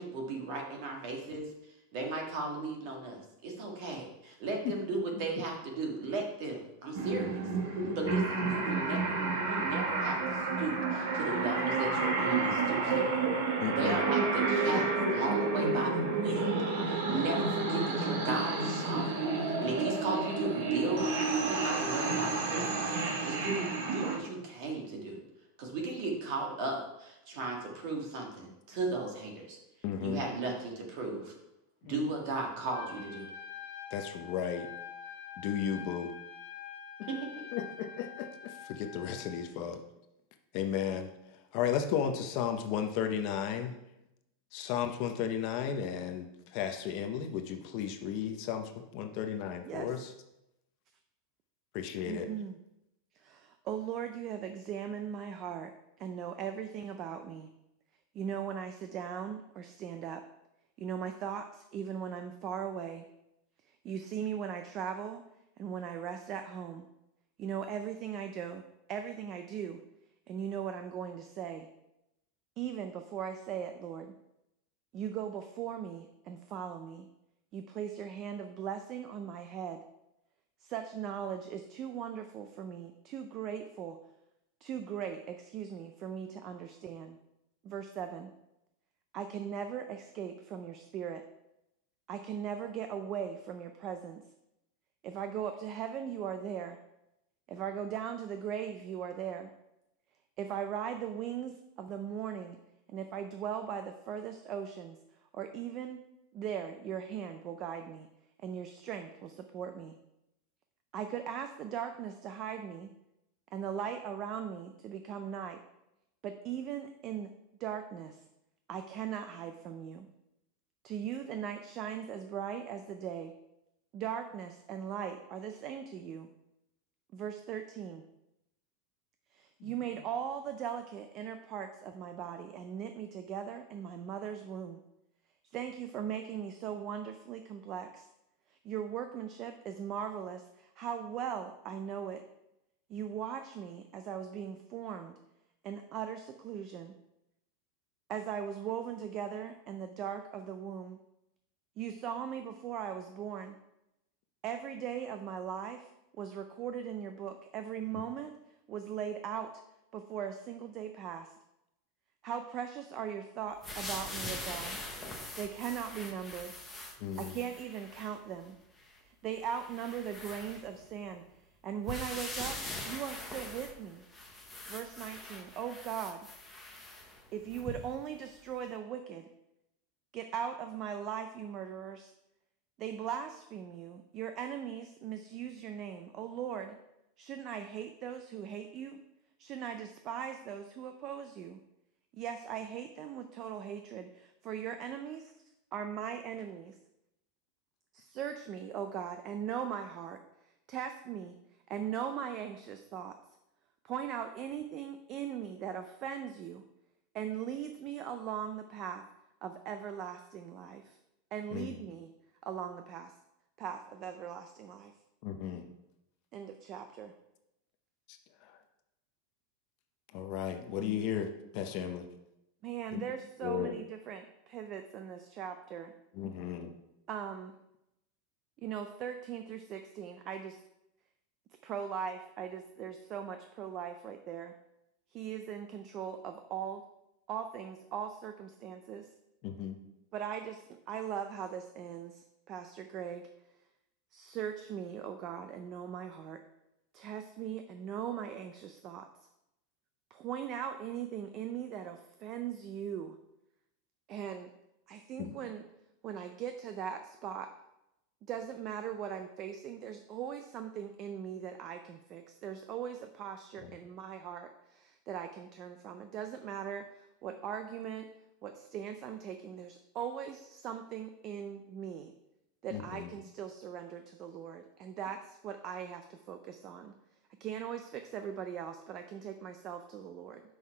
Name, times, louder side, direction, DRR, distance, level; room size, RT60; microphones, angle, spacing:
voice 1, 0.0-1.5 1.9-7.4 7.9-13.1 13.7-22.9 23.2-25.2 25.6-29.6 30.0-31.3 31.9-33.3 37.1-37.3, right 3 dB, 45° right, 1 dB, 1.7 m, -36 dB
sound 1, 6.9-24.2, right 3 dB, 75° right, 1.4 m, -30 dB
voice 2, 8.1-8.5 13.6-14.0 29.8-30.2 31.8-32.1 33.9-34.7 35.4-36.1 37.0-37.1 37.5-39.8 40.5-43.7 44.5-50.1 51.7-52.3 129.6-129.7 167.0-167.4 211.5-211.8 215.2-215.7 218.1-218.6 220.1-222.1 222.9-223.0 223.4-223.7 226.1-226.7 239.4-239.8 255.2-255.3 263.6-263.8 272.7-273.1, left 8 dB, 40° left, 6 dB, 0.6 m, -35 dB
Trumpet, 32.7-39.4, left 8 dB, 55° left, 1.4 m, -45 dB
voice 3, 52.1-52.6 53.1-55.7 56.0-57.5 58.1-60.2 60.8-63.0 63.8-65.2 65.6-66.9 67.4-68.6 68.9-69.8 70.3-71.7 72.6-74.1 74.9-77.1 77.5-79.8 80.6-84.0 84.6-87.2 87.6-88.3 89.1-91.2 92.1-94.2 95.0-96.8 97.5-99.5 100.4-102.6 102.9-105.0 105.3-106.0 106.3-108.1 108.4-110.0 110.9-112.9 113.5-115.6 116.2-117.3 117.6-118.2 118.7-120.1 120.8-123.3 123.9-126.3 127.1-128.1 129.3-134.8 135.4-138.1 138.5-142.2 142.9-145.1 145.6-146.9 148.1-151.0 151.8-153.6 154.4-155.9 156.2-158.3 158.7-159.5 159.9-161.3 162.2-164.8 165.3-166.6 167.2-168.6 169.0-171.2 171.6-172.6 172.8-174.0 174.7-176.3 177.3-179.3 180.1-182.1 182.8-186.8 187.2-189.0 189.4-191.6 192.1-195.3 195.7-196.8 197.9-200.2 200.7-201.4 201.7-203.1 203.8-206.6 207.1-209.0 209.4-211.0 211.3-212.1 212.4-213.1 213.6-214.9 216.3-217.1 222.6-225.9 227.1-227.6 228.6-230.6 231.6-234.5 235.1-236.8 237.3-239.1 240.1-243.2 244.1-246.4 246.9-249.1 250.1-253.2 254.1-254.5 254.9-255.6 256.0-257.5 258.2-268.1 268.4-272.1 272.6-276.9 277.4-280.4, right 8 dB, 30° right, 7 dB, 0.4 m, -39 dB
sound 2, 163.6-168.2 168.8-168.9 169.4-171.0 171.9-178.0 178.6-178.7, left 1 dB, 5° left, 0.8 m, -43 dB
6.4 x 5.6 x 4.6 m, 0.87 s
supercardioid pair, 180°, 0 cm